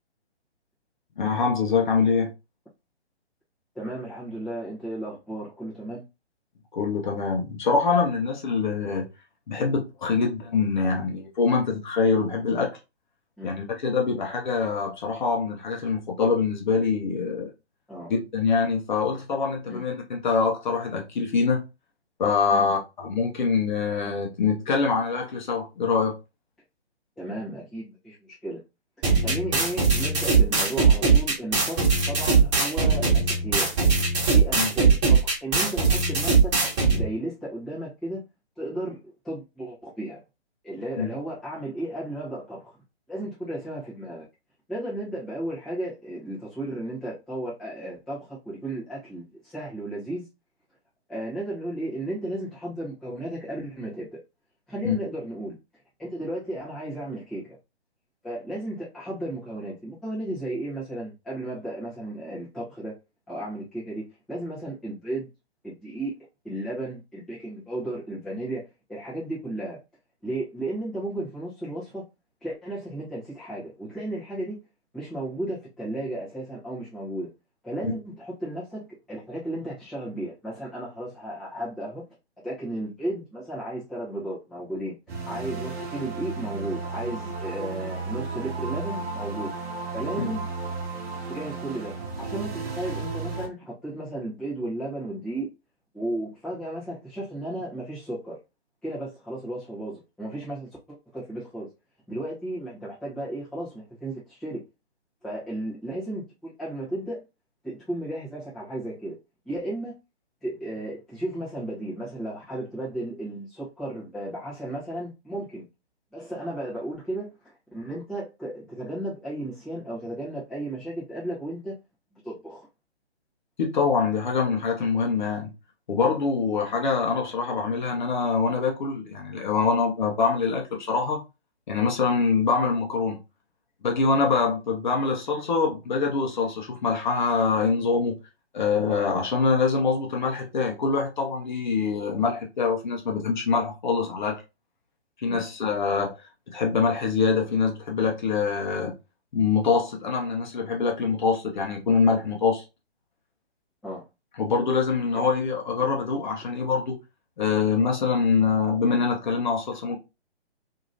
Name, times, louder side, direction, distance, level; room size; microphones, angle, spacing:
voice 1, 1.2-2.3 6.7-9.1 9.5-12.8 13.4-17.5 18.3-21.6 22.2-26.2 34.5-34.7 41.0-41.1 54.8-55.0 77.8-77.9 90.2-90.4 123.6-125.5 125.9-131.2 131.7-133.2 133.8-138.2 138.5-144.4 145.2-146.2 146.5-148.9 149.3-152.6 154.4-157.0 157.4-160.0, left 5 dB, 45° left, 0.8 m, -24 dB
voice 2, 3.7-6.0 13.4-13.5 17.9-18.1 19.7-19.8 22.5-22.7 27.2-28.6 29.2-31.8 32.1-33.7 34.3-36.5 36.9-38.2 38.6-39.0 39.2-40.2 40.6-42.8 43.1-44.3 44.7-50.3 51.1-54.2 54.7-55.6 56.0-57.6 58.2-62.9 63.3-65.3 65.6-66.2 66.4-69.8 70.2-72.0 72.4-74.6 74.9-77.3 77.6-82.1 82.4-84.9 85.2-89.5 89.9-90.5 91.3-95.5 95.9-98.4 98.8-101.7 102.1-104.6 105.2-107.2 107.6-109.2 109.4-110.0 110.4-115.6 116.1-121.8 122.2-122.7 145.3-145.4 153.8-154.0 155.1-155.2, right 1 dB, ahead, 0.7 m, -34 dB
sound 1, 29.0-37.0, right 5 dB, 25° right, 1.3 m, -20 dB
sound 2, 85.1-93.5, right 4 dB, 65° right, 0.9 m, -33 dB
2.9 x 2.8 x 2.4 m
figure-of-eight pair, 135°, 34 cm